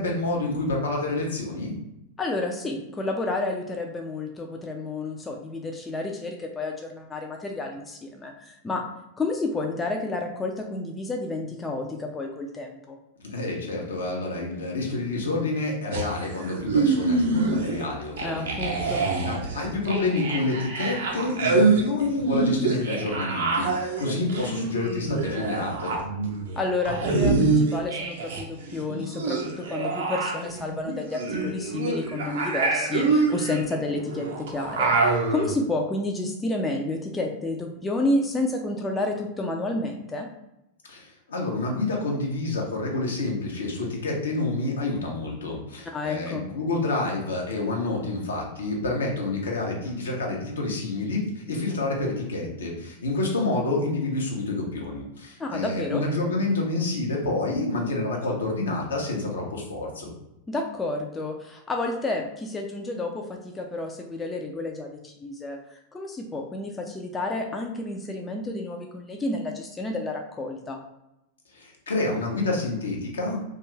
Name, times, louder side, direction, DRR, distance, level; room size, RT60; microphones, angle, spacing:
voice 1, 0.0-1.7 13.2-25.9 40.9-60.1 71.5-73.4, left 2 dB, 70° left, -1 dB, 0.7 m, -28 dB
voice 2, 2.2-8.8 9.2-13.0 18.2-19.0 26.6-40.3 45.9-46.4 55.4-56.1 60.5-65.6 65.9-70.8, left 2 dB, 15° left, 2 dB, 0.3 m, -30 dB
sound 1, 15.9-17.9 18.2-28.4 28.7-35.5, right 3 dB, 60° right, 0.5 m, -25 dB
2.5 x 2.3 x 3.0 m, 0.89 s
figure-of-eight pair, 90°, 0 cm